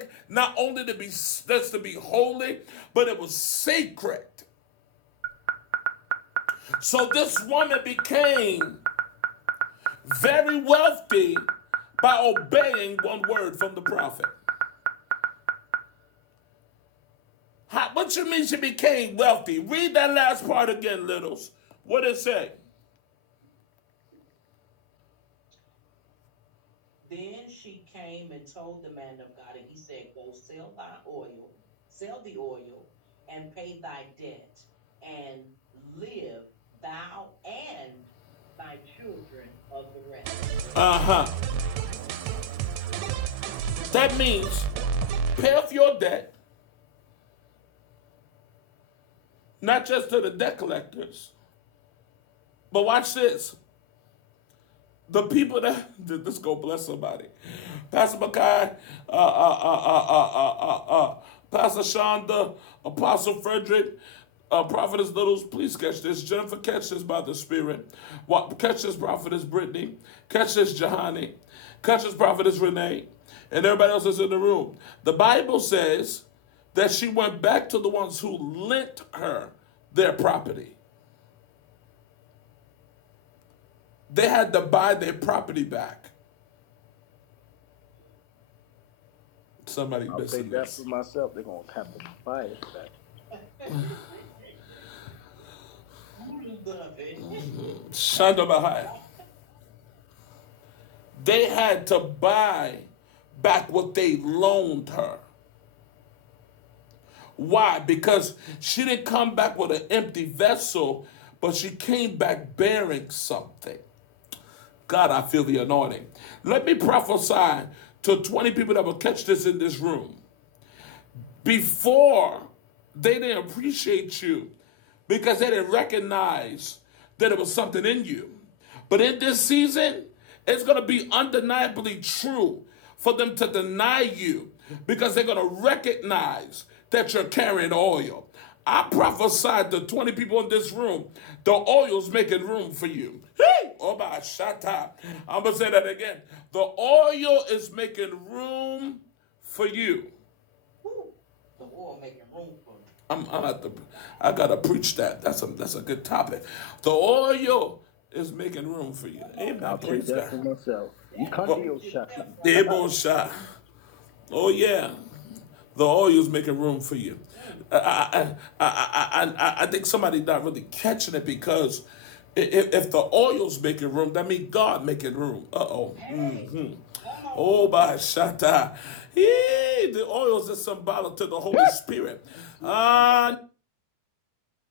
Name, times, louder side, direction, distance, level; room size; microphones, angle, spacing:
voice 1, 0.0-4.2 6.7-8.8 10.1-11.4 12.0-14.1 17.7-21.4 21.9-22.5 40.8-41.3 43.9-44.6 45.4-46.2 49.6-51.2 52.7-53.5 55.1-61.1 61.5-62.5 62.8-63.9 64.5-69.9 70.3-71.3 71.6-73.0 73.5-76.2 76.8-78.9 79.1-79.5 79.9-80.7 84.1-85.9 89.7-90.6 91.8-92.1 93.7-93.9 94.8-95.0 97.5-97.6 97.9-98.9 101.2-102.8 103.4-105.2 107.4-111.0 111.4-113.8 114.9-117.7 118.0-120.1 120.8-122.5 123.0-124.5 125.1-126.7 127.2-128.3 128.7-130.0 130.5-132.5 133.0-136.6 136.9-143.1 143.4-146.1 146.5-149.0 149.6-150.0 153.1-157.7 158.1-160.4 161.5-161.6 162.4-163.5 164.3-165.4 165.8-176.7 177.4-181.5 181.9-183.4, left 11 dB, 65° left, 2.4 m, -24 dB
sound 1, 5.2-15.8, right 11 dB, 70° right, 2.2 m, -23 dB
voice 2, 27.0-31.5 31.9-32.8 33.3-34.6 35.0-36.5 36.7-38.0 38.6-40.3 87.9-88.1 93.3-94.8 96.1-97.7 98.1-99.0 150.8-151.1 151.5-152.9 153.3-153.4 153.9-154.2 156.3-156.4 156.8-156.9 159.1-160.1 161.1-162.9 167.3-167.6 175.9-176.6 177.0-178.0, right 2 dB, 5° right, 4.8 m, -42 dB
sound 2, 40.2-45.4, right 6 dB, 90° right, 3.3 m, -29 dB
voice 3, 90.1-92.9 159.6-162.1 162.7-162.8 181.5-181.8 182.6-183.4, left 16 dB, 80° left, 2.6 m, -29 dB
14.0 x 6.2 x 8.5 m
omnidirectional pair, 4.9 m